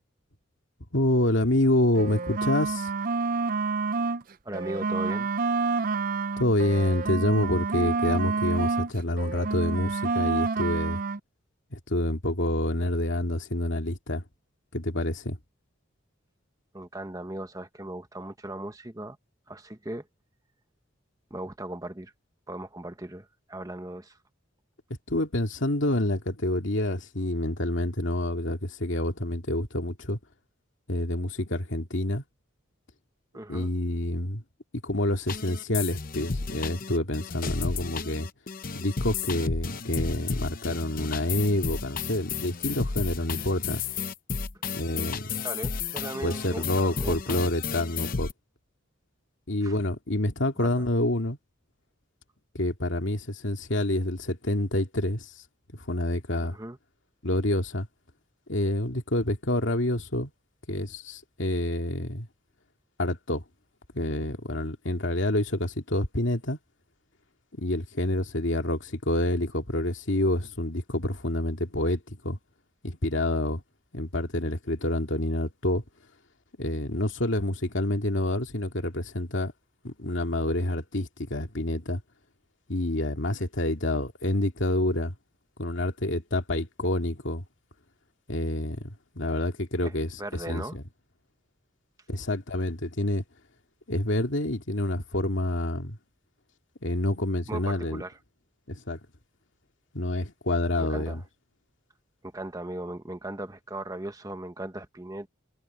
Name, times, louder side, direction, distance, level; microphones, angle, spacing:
voice 1, 0.9-2.9 6.4-11.0 11.7-14.2 14.7-15.4 25.1-30.2 30.9-32.2 33.5-34.4 34.8-38.3 38.7-43.8 44.7-45.4 46.2-48.3 49.5-51.4 52.5-55.3 55.9-56.6 57.2-57.9 58.5-60.3 60.7-62.3 63.0-63.4 63.9-66.6 67.5-72.4 72.8-73.6 73.9-75.8 76.6-79.5 79.8-82.0 82.7-85.1 85.6-87.4 88.3-90.2 90.5-90.8 92.1-93.2 93.9-96.0 96.8-98.0 98.7-99.0 99.9-101.2, left 1 dB, 65° left, 2.3 m, -27 dB
sound 1, 1.9-4.2 4.5-8.9 9.2-11.2, right 4 dB, 45° right, 0.6 m, -28 dB
voice 2, 4.4-5.3 16.7-19.2 19.5-20.1 21.3-22.1 22.5-24.2 33.3-33.7 45.4-47.4 49.6-49.8 50.6-50.8 56.4-56.8 89.8-89.9 90.2-90.8 97.5-98.1 100.8-101.2 102.2-105.3, right 1 dB, 20° right, 1.3 m, -38 dB
sound 2, 35.3-48.3, left 5 dB, 45° left, 0.8 m, -33 dB
head